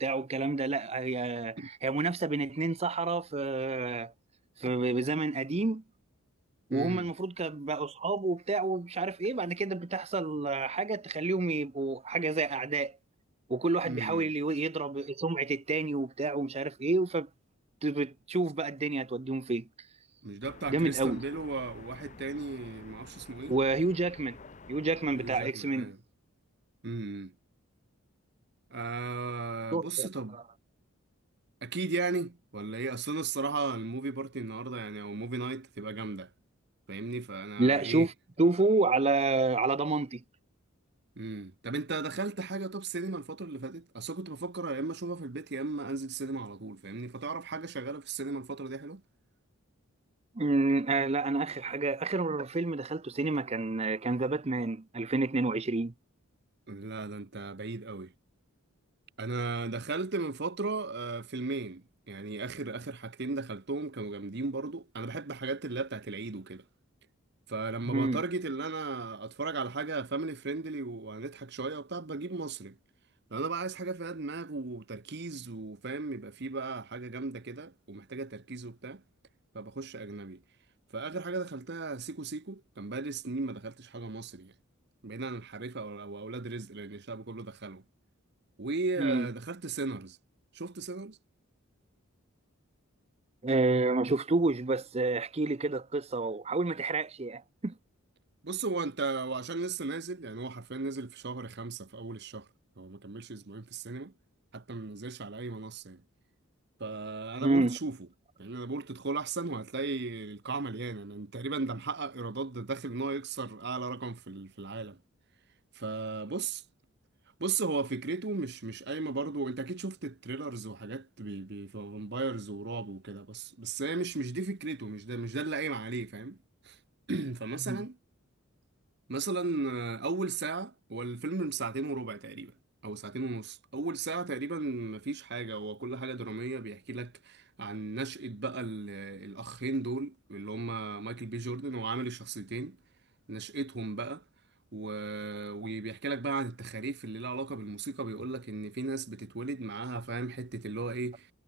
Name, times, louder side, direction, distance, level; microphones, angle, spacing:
voice 1, 0.0-4.1 4.6-5.8 6.7-12.9 13.5-17.3 17.8-19.7 20.7-21.2 23.5-24.4 24.7-25.9 29.7-30.4 37.6-38.1 38.4-40.2 50.3-55.9 67.8-68.2 89.0-89.3 93.4-97.7 107.4-107.8 127.7-127.8, right 3 dB, 30° right, 0.6 m, -29 dB
voice 2, 6.7-7.1 13.9-14.3 20.2-23.5 25.1-26.0 26.8-27.3 28.7-30.4 31.6-36.3 36.9-38.1 41.2-49.0 56.7-58.1 59.2-66.6 67.5-72.8 73.3-79.0 79.5-80.4 80.9-84.5 85.0-87.8 88.6-90.2 90.5-91.2 98.4-102.5 102.8-104.1 104.5-106.0 106.8-108.0 108.4-115.0 115.7-116.6 117.4-126.4 126.6-126.8 127.1-128.0 129.1-132.5 132.8-142.8 143.3-144.2 144.7-151.3, right 3 dB, 50° right, 1.0 m, -36 dB
sound 1, 20.4-25.5, left 3 dB, 35° left, 0.8 m, -50 dB
head